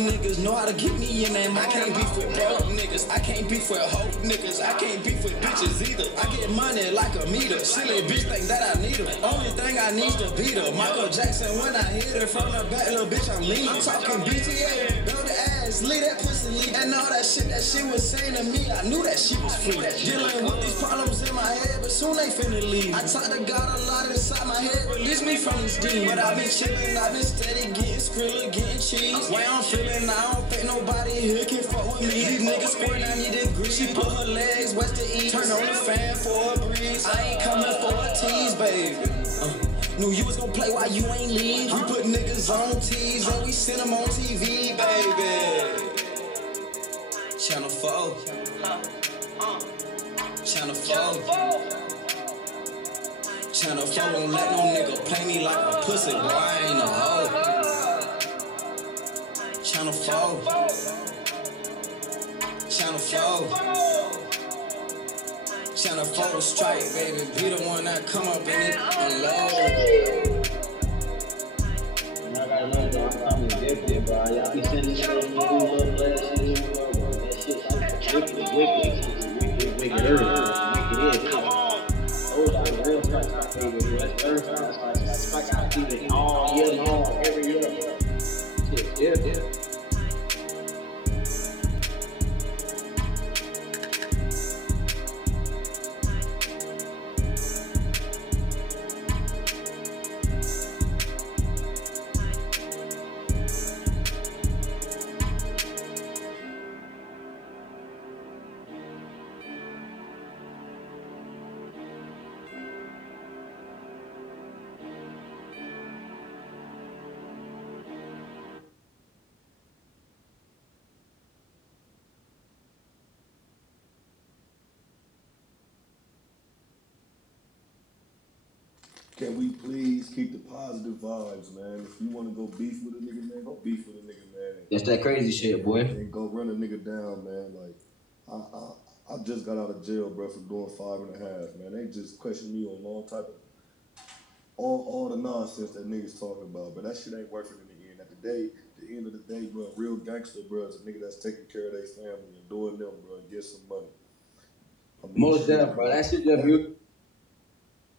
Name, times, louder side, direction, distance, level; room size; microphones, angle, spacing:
voice 1, 0.0-118.6, right 1 dB, 30° right, 2.1 m, -26 dB
voice 2, 69.5-70.3 72.2-81.6 82.3-87.7 88.7-89.4 134.7-136.0 155.2-156.6, left 1 dB, 35° left, 3.0 m, -26 dB
voice 3, 128.9-134.7 135.4-137.7 138.2-143.4 144.0-153.9 154.3-154.5 155.0-156.0 156.4-156.6, equal, 5° right, 1.4 m, -36 dB
16.0 x 12.0 x 2.7 m
head